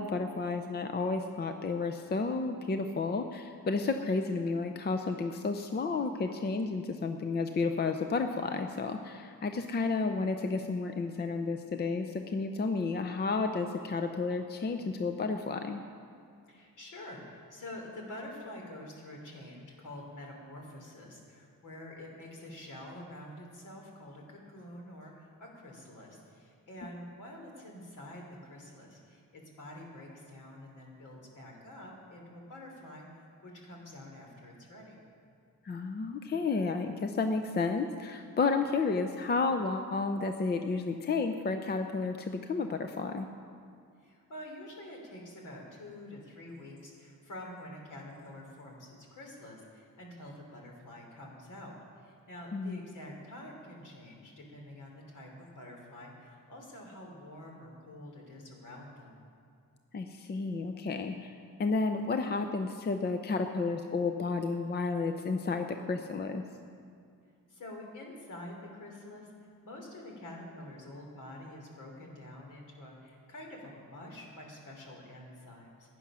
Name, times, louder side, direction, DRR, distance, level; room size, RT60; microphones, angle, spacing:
voice 1, 0.0-15.8 35.6-43.3 52.5-52.8 59.9-61.3 61.6-66.4, left 4 dB, 30° left, 7 dB, 0.5 m, -31 dB
voice 2, 16.5-35.0 44.0-51.8 52.0-59.2 67.5-69.3 69.6-76.0, left 1 dB, 65° left, 0 dB, 3.1 m, -47 dB
15.5 x 10.0 x 6.1 m, 2.3 s
wide cardioid pair, 160°, 34 cm